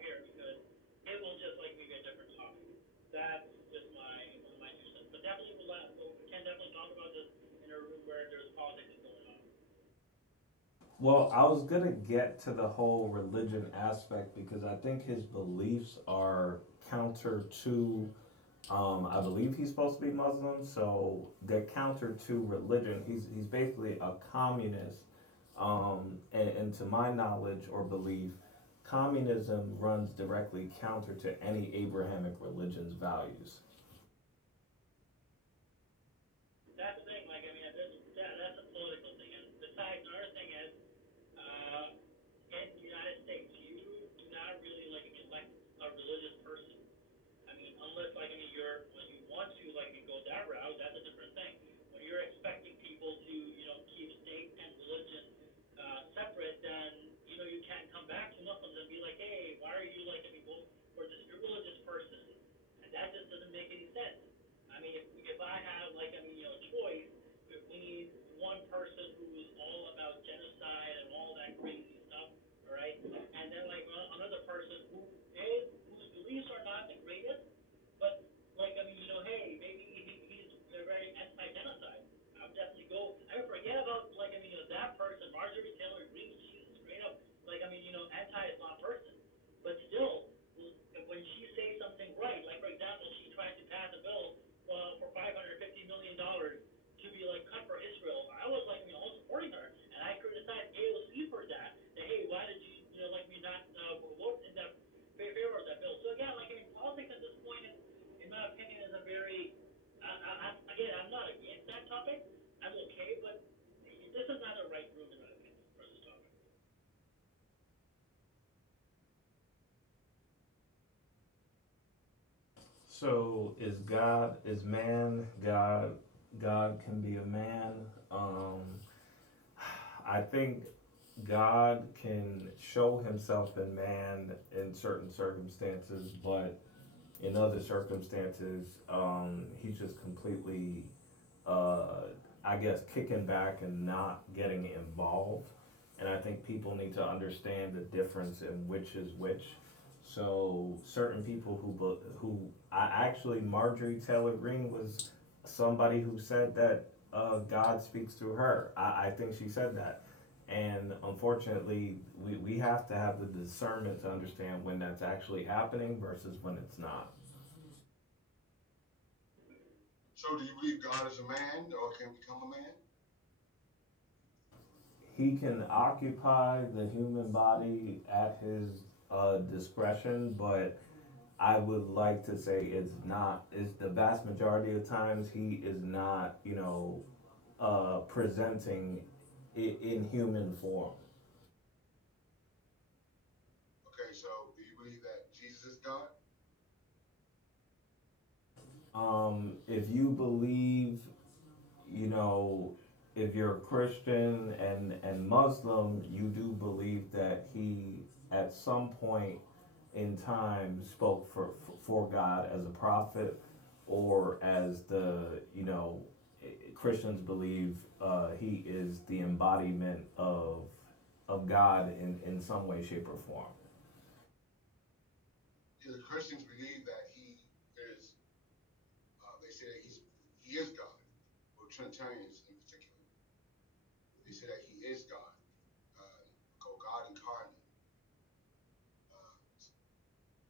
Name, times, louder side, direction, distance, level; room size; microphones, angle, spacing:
voice 1, 0.0-9.6 36.7-47.0 47.4-77.5 77.8-96.7 97.0-116.3 169.4-169.7, right 3 dB, 55° right, 0.5 m, -45 dB
voice 2, 11.0-18.3 18.6-25.2 25.5-28.6 28.8-33.6 33.9-34.0 122.9-126.0 126.3-129.0 129.6-130.6 131.2-140.9 141.4-145.7 146.0-155.1 155.4-156.8 157.1-167.8 175.0-178.8 179.1-189.2 189.5-191.0 198.6-201.1 201.4-202.7 203.2-208.0 208.3-216.0 216.4-220.7 221.3-223.7, left 1 dB, 80° left, 0.9 m, -35 dB
voice 3, 170.2-172.7 193.9-196.1 225.8-227.3 227.8-228.1 229.2-230.0 230.4-230.9 231.6-232.4 232.7-232.8 234.2-235.3 236.0-236.2 236.6-237.5 239.1-239.3, left 1 dB, 60° left, 1.4 m, -44 dB
3.5 x 3.0 x 2.8 m
head